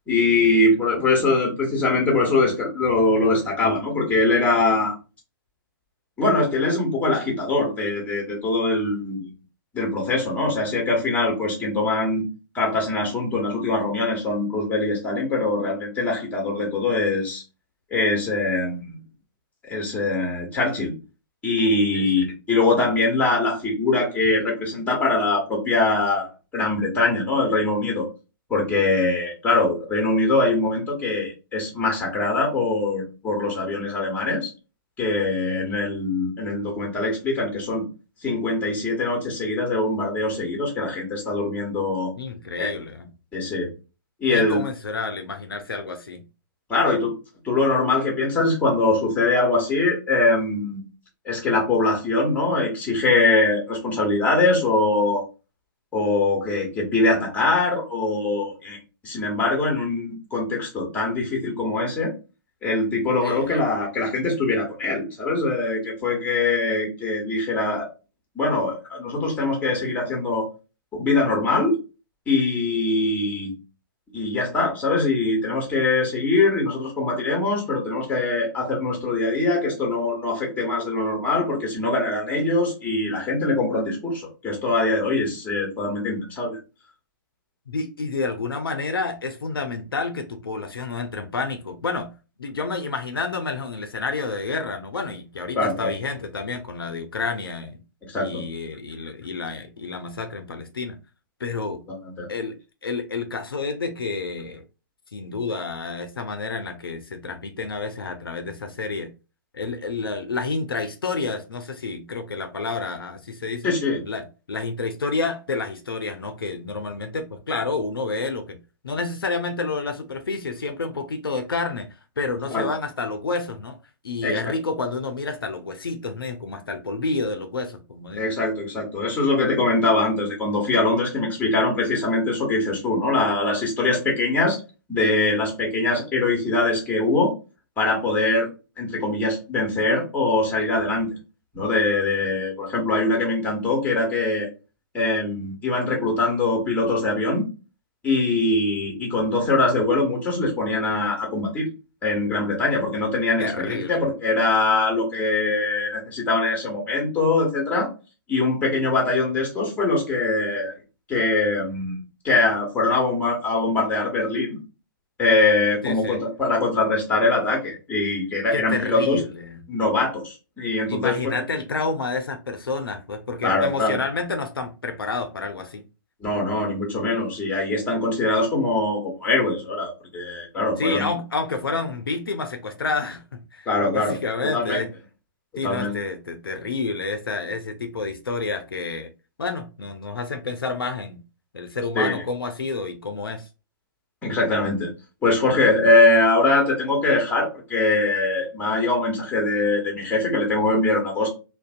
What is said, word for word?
Y por, por eso, precisamente por eso lo, desca- lo- lo destacaba, ¿no? Porque él era, bueno, es que él es un poco el agitador de, de- de todo el del proceso, ¿no? O sea, sí que al final, pues quien toman cartas en el asunto en las últimas reuniones son Roosevelt y Stalin, pero realmente el agitador de todo es, es, eh, es eh, Churchill. Sí, Y, sí. y luego también la, la figura que representa para la propia Gran Bretaña, ¿no? El Reino Unido. Porque, claro, Reino Unido hay un momento que es masacrada por, por los aviones alemanes que en el, en el documental explican que son cincuenta y siete noches seguidas de bombardeos seguidos, que la gente está durmiendo. eh, Increíble, ¿eh? sí, sí. Y Es el, inconmensurable imaginarse algo así. claro, y tú, tú lo normal que piensas es cuando sucede algo así, eh, es que la población, ¿no? Exige responsabilidades o, o que, que pide atacar, o eh, sin embargo, en un contexto tan difícil como ese, el tipo logró que la, que la gente estuviera con él, ¿sabes? Eh, que fue que, que dijera, bueno, nosotros tenemos que seguir haciendo vida normal y, y ya está, ¿sabes? Y tenemos que seguir y nosotros combatiremos, pero tenemos que hacer nuestro día a día, que esto no, no afecte más de lo normal, porque si no ganarán ellos y la gente le compra el discurso, que esto a día de hoy es eh, totalmente impensable. Di- Y de alguna manera es fundamental que tu población no entre en pánico. Bueno, di- yo me imaginándomelo en el escenario de guerra, ¿no? Bueno, y que ahorita Claro, está claro, vigente también con la de Ucrania eh, exacto. y, y, y la, y la masacre en Palestina. Pero Totalmente. el, el, el caso es de que, sin duda, esta manera en la que se transmiten a veces a través de esa serie, el, el- la- las intrahistorias, no sé si creo que la palabra así se Sí, dice sí, la, la intrahistoria de las historias, ¿no? Que normalmente, pues claro, uno ve lo que, no necesariamente lo de la superficie, siempre un poquito de carne, pero no se van exacto, hasta los huesos, ¿no? Y es exacto. rico cuando uno mira hasta los huesitos, ¿no? Como hasta el polvillo de los huesos, como dicen. Exacto, exacto. Eso es lo que te comentaba antes, de cuando fui a Londres, que me explicaron precisamente eso que dices tú, ¿no? La- las historias pequeñas de las pequeñas heroicidades que hubo para poder, entre comillas, vencer o salir adelante, ¿no? De, de- por ejemplo, hay una que me encantó, que era que eh, iban reclutando pilotos de avión y, y con doce horas de vuelo muchos les ponían a, a combatir en Gran Bretaña porque no tenían experiencia, Terrible. porque era lo que necesitaban en ese momento, etcétera. Y un pequeño batallón de estos fue los que, que, que fueron a, bomba- a bombardear Berlín eh, Sí, como sí. contra- para contrarrestar el ataque y que era- Qué eran pilotos terrible. novatos. Y entonces, pues, Imagínate el trauma de esas personas, pues, porque claro, claro. emocionalmente no están preparados para algo así. No, no, ni mucho menos. Y ahí están considerados como, como héroes ahora, porque, claro, Sí, fueron, aun- aunque fueron víctimas secuestradas, claro, claro, básicamente. totalmente, Sí, no, es totalmente. te- te- terrible esa, ese tipo de historias que, bueno, nos, nos hacen pensar más en el ser Sí, humano, cómo ha sido y cómo es. exactamente. Pues Jorge, eh, ahora te tengo que dejar porque me ha llegado un mensaje de, de mi jefe que le tengo que enviar una cosa.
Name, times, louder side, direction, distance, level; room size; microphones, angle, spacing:
voice 1, 0.1-4.9 6.2-9.3 9.7-12.3 12.5-17.4 17.9-19.0 19.7-20.9 21.4-26.3 26.5-28.1 28.5-34.5 35.0-37.8 38.2-42.1 42.6-42.7 43.3-43.7 44.2-44.6 46.7-47.1 47.4-50.8 51.2-55.2 55.9-62.1 62.6-67.9 68.3-70.5 70.9-71.8 72.3-73.5 74.1-86.6 95.5-95.9 98.0-98.4 101.9-102.3 113.6-114.0 122.5-122.7 124.2-124.5 128.2-134.6 134.9-137.3 137.8-138.5 138.8-141.1 141.5-144.5 144.9-147.5 148.0-151.7 152.0-157.9 158.3-160.7 161.1-162.0 162.2-164.6 165.2-169.2 169.7-171.1 173.4-174.0 176.2-181.1 183.7-184.2 184.5-184.9 185.6-186.0 191.9-192.2 194.2-194.9 195.2-201.3, left 2 dB, 15° left, 1.0 m, -22 dB
voice 2, 42.2-43.1 44.3-46.2 63.2-63.6 87.7-92.1 92.4-97.8 98.2-101.0 101.4-101.8 102.3-102.6 102.8-104.6 105.1-109.1 109.5-113.7 114.1-118.6 118.8-121.9 122.2-123.8 124.0-128.2 153.4-154.0 165.8-166.2 168.5-169.6 170.9-175.8 180.8-184.9 185.6-189.1 189.4-191.2 191.5-193.4, left 4 dB, 90° left, 0.4 m, -29 dB
2.5 x 2.1 x 2.4 m
hypercardioid pair, 125°, 12 cm